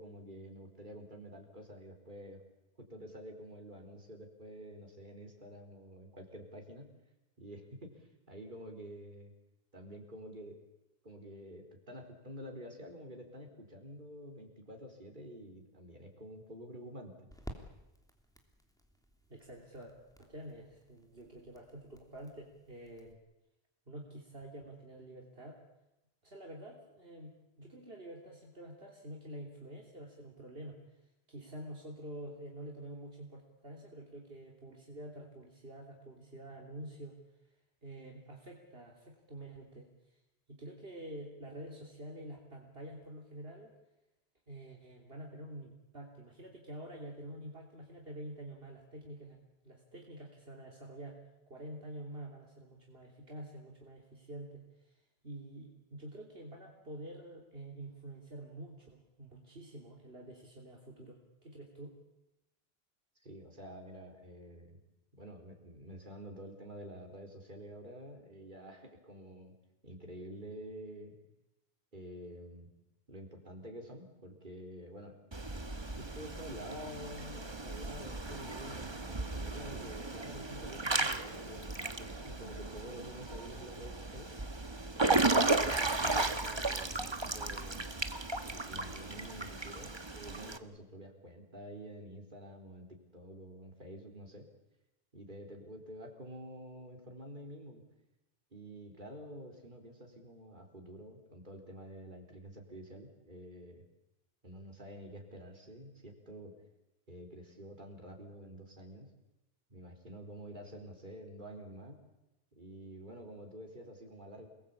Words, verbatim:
como que me gustaría comprarme tal cosa y después justo te sale como en los anuncios después, no sé, en Instagram o en cualquier página. Y ahí como que también como que como que te están afectando la privacidad, como que te están escuchando veinticuatro siete y también es como un poco preocupante. Exacto, Sebastián, es- yo creo que es bastante preocupante. Eh, uno quizá ya no tiene la libertad. O sea, la verdad, eh, yo creo que la libertad siempre va a estar, sino que la influencia va a ser un problema. Quizás nosotros eh, no le tomemos mucha importancia, pero creo que publicidad tras publicidad tras publicidad, anuncios, eh, afecta, afecta tu mente. Y creo que las redes sociales y las pantallas por lo general eh, van a tener un impacto. Imagínate que ahora ya tienen un impacto, imagínate veinte años más, las técnicas, las técnicas que se van a desarrollar, cuarenta años más van a ser mucho más eficaces, mucho más eficientes. Y yo creo que van a poder eh, influenciar mucho, muchísimo en las decisiones a futuro. ¿Qué crees tú? Sí, o sea, mira, eh, bueno, me- mencionando todo el tema de las redes sociales ahora, eh, ya es como increíble eh, lo importante que son, porque, bueno, justo eso hablaba, hablaba después de uno, era como que ya no existe el tiempo de verdad, como, como que todo lo tenemos ahí en las redes sociales, y ya como la- los niños enteros eh, tienen como sus propias cuentas ahí en Instagram o en TikTok o en Facebook, no sé, y te, te, pu- te vas como informando ahí mismo. Y claro, si uno piensa así como a futuro, con todo el tema de la inteligencia artificial, eh, uno no sabe ni qué esperarse. Si esto eh, creció tan rápido en dos años, me imagino cómo irá a ser, no sé, en dos años más. Y bueno, como tú decías, así como a largo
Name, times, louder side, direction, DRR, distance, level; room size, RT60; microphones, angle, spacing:
voice 1, 0.0-2.4 2.8-6.9 7.4-9.3 9.7-10.6 11.0-17.2 63.2-64.8 65.1-69.5 69.8-71.2 71.9-72.7 73.1-75.2 76.0-84.3 84.9-87.8 88.4-94.5 95.1-97.8 98.5-103.8 104.4-106.5 107.1-109.1 109.7-112.0 112.5-114.5, equal, 50° right, 2 dB, 4.3 m, -49 dB
sound 1, 15.3-23.1, equal, 5° left, 3.2 m, -54 dB
voice 2, 19.3-19.9 20.2-23.2 23.9-25.6 26.2-31.0 31.3-37.2 37.8-40.2 40.5-43.7 44.5-61.9, right 1 dB, 65° right, 0 dB, 3.4 m, -48 dB
Water / Splash splatter / Drip, 75.3-90.6, right 3 dB, 25° right, 1.3 m, -35 dB
28.5 x 20.0 x 8.6 m, 0.96 s
omnidirectional pair, 1.1 m